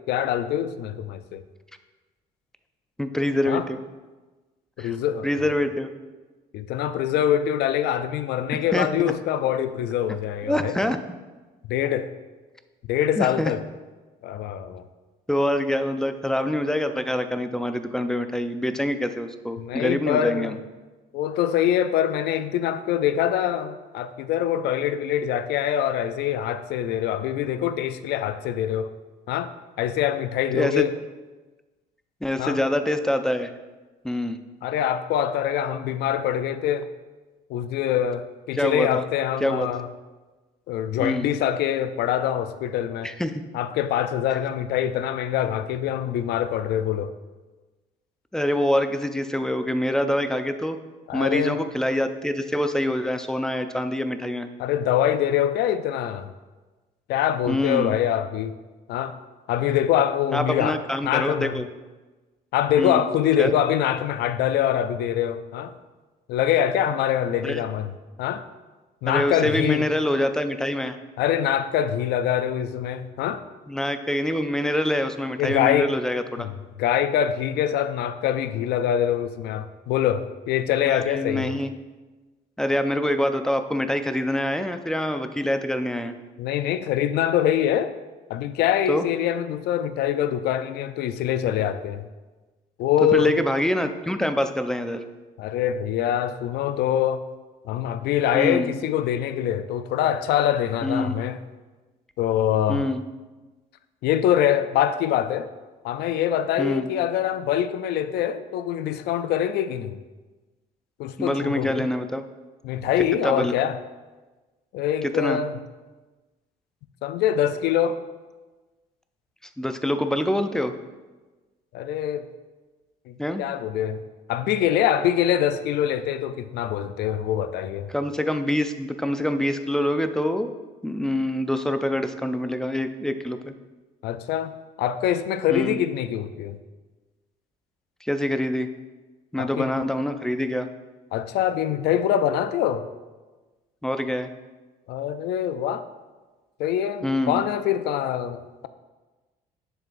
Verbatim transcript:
क्या डालते हो उसमें तुम ऐसे? प्रिजर्वेटिव। प्रिजर्वेटिव इतना प्रिजर्वेटिव डालेगा आदमी मरने के बाद भी उसका बॉडी प्रिजर्व हो जाएगा डेढ़ डेढ़ साल तक। तो और क्या मतलब खराब नहीं हो जाएगा रखा रखा? नहीं तो हमारी दुकान पे मिठाई बेचेंगे कैसे उसको? गरीब नहीं हो जाएंगे हम? वो तो सही है, पर मैंने एक दिन आपको देखा था आप किधर वो टॉयलेट विलेट जाके आए और ऐसे ही हाथ से दे रहे हो। अभी भी देखो टेस्ट के लिए हाथ से दे रहे हो। हाँ ऐसे आप मिठाई दे ऐसे ऐसे ज्यादा टेस्ट आता है। हम्म अरे आपको आता रहेगा। हम बीमार पड़ गए थे उस पिछले हफ्ते, हम जॉइंटिस आके पड़ा था हॉस्पिटल में। आपके पांच हजार का मिठाई इतना महंगा खा के भी हम बीमार पड़ रहे। बोलो अरे वो और किसी चीज से हुए हो कि मेरा दवाई खा के तो मरीजों को खिलाई जाती है जिससे वो सही हो जाए। सोना है, चांदी है, मिठाई में। अरे दवाई दे रहे हो क्या इतना? क्या बोलते हो भाई आप भी? हाँ अभी देखो आप आप अपना काम करो। देखो आप देखो आप खुद ही देखो, अभी नाक में हाथ डाले और अभी दे रहे हो। हाँ लगेगा क्या हमारे लेने का मन? हाँ नाक का भी मिनरल हो जाता है मिठाई में। अरे नाक का घी लगा रहे हो इसमें? हाँ नाक का नहीं, वो मिनरल है उसमें, मिठाई में मिनरल हो जाएगा थोड़ा। गाय का घी के साथ नाक का भी घी लगा दे रहे हो उसमें आप। बोलो ये चलेगा कैसे? नहीं अरे आप मेरे को एक बात बताओ, आपको मिठाई खरीदने आए हैं या फिर यहाँ वकीलायत करने आए हैं? नहीं नहीं खरीदना तो है ही है। अभी क्या है तो? इस एरिया में दूसरा मिठाई का दुकान ही नहीं है तो इसलिए चले आते हैं। वो तो फिर लेके भागिए ना, क्यों टाइम पास कर रहे हैं इधर? अरे भैया सुनो तो, हम अभी लाए किसी को देने के लिए तो थोड़ा अच्छा वाला देना था हमें। तो ये तो बात की बात है। हमें ये बताइए कि अगर हम बल्क में लेते हैं तो कुछ डिस्काउंट करेंगे कि नहीं? कुछ तो बल्क में क्या लेना बताओ? मिठाई और क्या? कितना समझे? दस किलो। दस किलो को बल्क बोलते हो? अरे क्या बोले? अभी के लिए अभी के लिए दस किलो लेते हैं तो कितना बोलते हो वो बताइए। कम से कम बीस कम से कम बीस किलो लोगे तो दो सौ रुपए का डिस्काउंट मिलेगा एक एक किलो पे। अच्छा आपका इसमें खरीदी कितने की होती है? कैसी खरीदी? मैं तो बनाता हूँ ना, खरीदी क्या? अच्छा आप ये मिठाई पूरा बनाते हो? और क्या है? अरे वाह सही है। कौन है फिर?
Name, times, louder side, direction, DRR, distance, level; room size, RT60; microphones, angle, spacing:
voice 1, 0.1-1.4 3.5-3.6 4.8-5.3 6.5-10.8 11.7-12.1 12.9-13.6 14.2-14.8 19.6-20.6 21.1-28.9 29.3-29.5 29.8-30.9 32.4-32.6 34.6-36.9 37.5-39.9 40.7-43.1 43.5-47.1 51.1-51.6 54.6-56.3 57.1-58.5 58.9-59.2 59.5-60.8 61.0-61.6 62.5-65.7 66.3-67.9 68.2-68.4 69.0-69.9 71.2-73.4 75.4-75.9 76.4-76.5 76.8-81.6 86.4-87.9 88.3-92.1 92.8-93.3 95.4-97.2 97.7-101.4 102.2-102.8 104.0-105.5 105.8-110.0 111.0-111.9 112.6-113.8 114.7-115.6 117.0-118.0 121.7-122.3 123.1-124.0 124.3-127.9 134.0-134.5 134.8-136.6 139.4-139.7 141.1-142.8 144.9-145.8 146.6-148.7, left 10 dB, 75° left, 12 dB, 0.4 m, -24 dB
voice 2, 3.0-3.8 4.8-5.0 5.2-5.9 8.7-9.1 10.5-11.0 13.2-13.5 15.3-20.6 30.5-30.9 32.2-33.5 34.0-34.4 38.5-39.1 39.4-39.7 41.0-41.3 43.0-43.4 48.3-50.8 51.1-54.5 57.5-58.0 60.3-61.7 62.8-63.0 63.4-63.6 67.4-67.6 69.1-71.0 73.7-76.5 80.8-81.7 82.6-86.2 88.9-89.1 93.1-95.0 98.3-98.7 100.8-101.2 102.7-103.0 106.6-106.9 111.2-112.2 113.2-113.5 115.0-115.4 119.6-120.7 123.2-123.4 127.9-130.6 130.8-133.5 135.5-135.8 138.0-138.7 139.3-140.7 143.8-144.3 147.0-147.4, left 1 dB, 5° left, 8 dB, 0.4 m, -25 dB
6.9 x 6.9 x 2.6 m, 1.2 s
cardioid pair, 110°, 17 cm